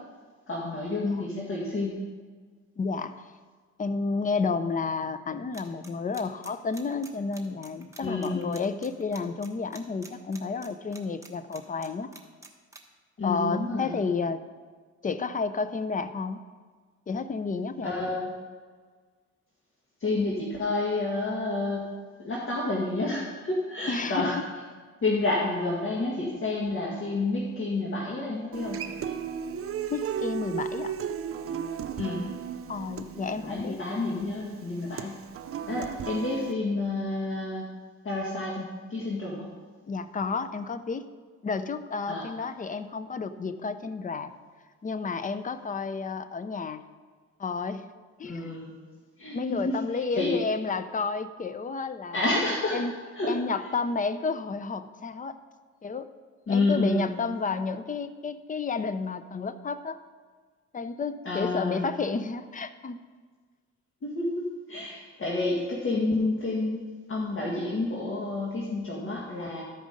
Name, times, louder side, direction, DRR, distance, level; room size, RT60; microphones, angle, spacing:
voice 1, 0.5-2.0 8.0-8.5 13.2-13.9 17.8-18.3 20.0-21.9 22.2-24.4 25.0-28.9 32.0-32.2 33.4-35.2 35.7-37.7 38.0-39.5 42.1-42.2 48.2-48.7 49.2-49.8 50.1-50.4 52.1-52.8 53.2-53.4 56.5-57.1 61.2-61.9 64.0-66.8 67.1-69.6, left 2 dB, 40° left, -4 dB, 1.8 m, -29 dB
voice 2, 2.8-3.2 3.8-12.1 13.2-14.4 15.0-16.4 17.1-18.0 23.9-24.4 29.9-31.0 32.7-33.8 34.8-34.9 39.9-41.0 41.4-44.3 44.8-46.8 47.4-47.9 48.2-48.6 49.3-52.2 52.7-52.9 53.3-55.4 55.8-56.1 56.5-60.0 60.7-63.0, left 4 dB, 25° left, 11 dB, 0.6 m, -31 dB
sound 1, 5.5-12.8, right 2 dB, 10° right, 1.2 m, -47 dB
Human voice / Acoustic guitar, 28.5-36.5, right 8 dB, 50° right, 0.6 m, -35 dB
13.5 x 5.2 x 5.1 m, 1.5 s
cardioid pair, 90°, 30 cm